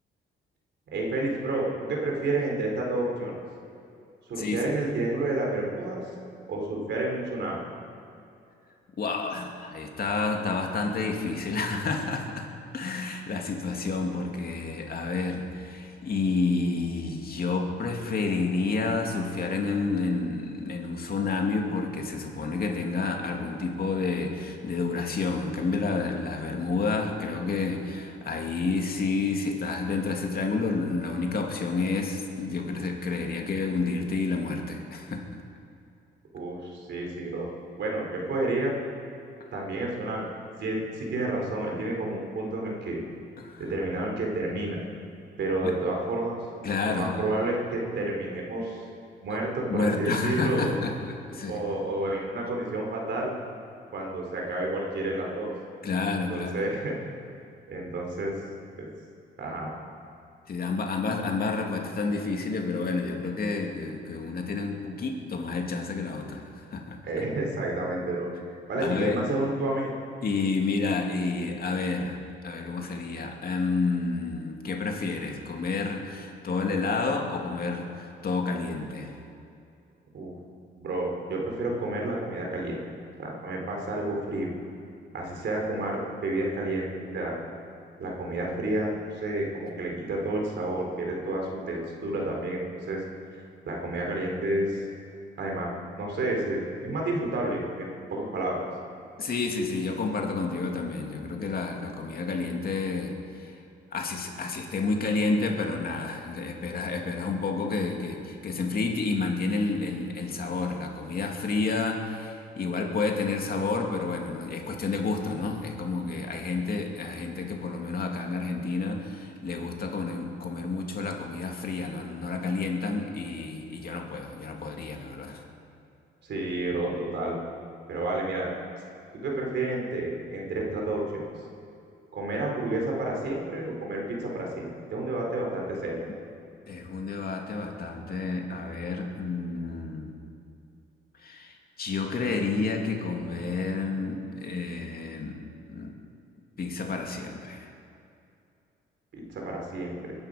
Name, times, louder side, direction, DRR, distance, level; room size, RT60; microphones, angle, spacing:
voice 1, 0.9-3.3 4.3-6.0 6.5-7.6 36.3-37.5 37.8-38.7 39.5-40.3 40.6-43.0 43.6-44.8 45.4-46.4 46.8-48.8 49.2-50.7 51.5-53.3 53.9-55.5 56.3-56.9 57.7-58.3 58.8-58.9 59.4-59.7 67.0-68.3 68.7-69.9 80.1-80.3 80.8-82.8 83.2-84.5 85.1-86.9 87.1-87.4 88.0-93.0 93.7-94.8 95.4-95.7 96.0-98.6 126.2-127.4 127.9-128.5 129.1-131.2 132.1-136.0 149.1-150.1, right 2 dB, 65° right, 0 dB, 3.9 m, -30 dB
voice 2, 9.0-35.2 43.4-43.6 45.6-45.7 46.6-47.1 49.7-51.6 55.8-56.7 60.5-67.0 68.8-69.2 70.2-79.1 99.2-103.5 103.9-125.4 136.7-140.1 141.2-145.4 145.7-145.9 146.6-147.7, left 4 dB, 50° left, 2 dB, 2.3 m, -30 dB
22.0 x 11.5 x 5.1 m, 2.6 s
cardioid pair, 90°, 20 cm